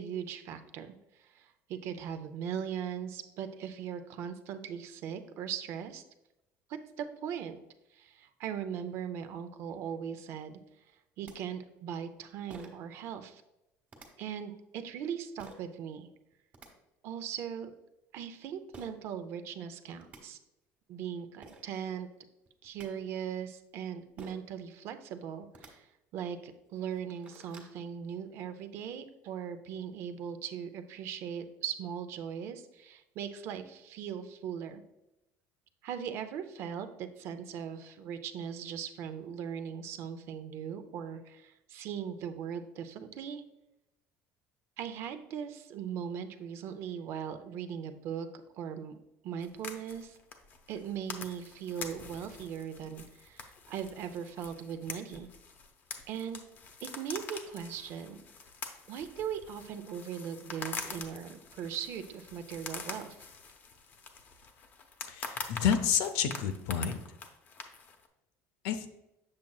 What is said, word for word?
huge factor. You could have millions, but if you're constantly sick or stressed, what's the point? I remember my uncle always said, you can't buy time or health. And it really stuck with me. Also, I think mental richness counts. Being content, curious, and mentally flexible, like learning something new every day or being able to appreciate small joys, makes life feel fuller. Have you ever felt that sense of richness just from learning something new or seeing the world differently? I had this moment recently while reading a book or m- mindfulness. It made me feel wealthier than I've ever felt with money. And it made me question, why do we often overlook this in our pursuit of material wealth? That's such a good point. I th-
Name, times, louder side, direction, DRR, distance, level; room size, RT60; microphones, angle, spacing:
voice 1, 0.0-6.0 6.7-7.6 7.9-10.8 11.2-13.4 14.2-16.1 17.0-17.7 18.1-20.4 20.9-22.1 22.6-34.8 35.8-43.4 44.8-48.3 48.5-49.0 49.2-50.2 50.7-55.3 56.1-56.5 56.8-58.2 58.9-63.3, right 8 dB, 50° right, 9 dB, 0.6 m, -39 dB
sound 1, 10.9-11.0 11.3-11.4 12.5-12.9 13.9-14.1 15.4-15.6 16.3-16.7 18.7-18.9 19.7-19.8 20.0-20.2 21.1-21.2 21.4-21.6 22.5-22.9 24.2-24.5 25.4-25.7 26.3-26.4 26.8-27.7, right 2 dB, 25° right, 1.2 m, -50 dB
sound 2, 49.4-68.1, left 5 dB, 35° left, 0.7 m, -45 dB
voice 2, 65.1-67.0 68.6-68.9, left 8 dB, 75° left, 9 dB, 0.7 m, -29 dB
7.4 x 7.2 x 2.3 m, 0.91 s
cardioid pair, 165°, 6 cm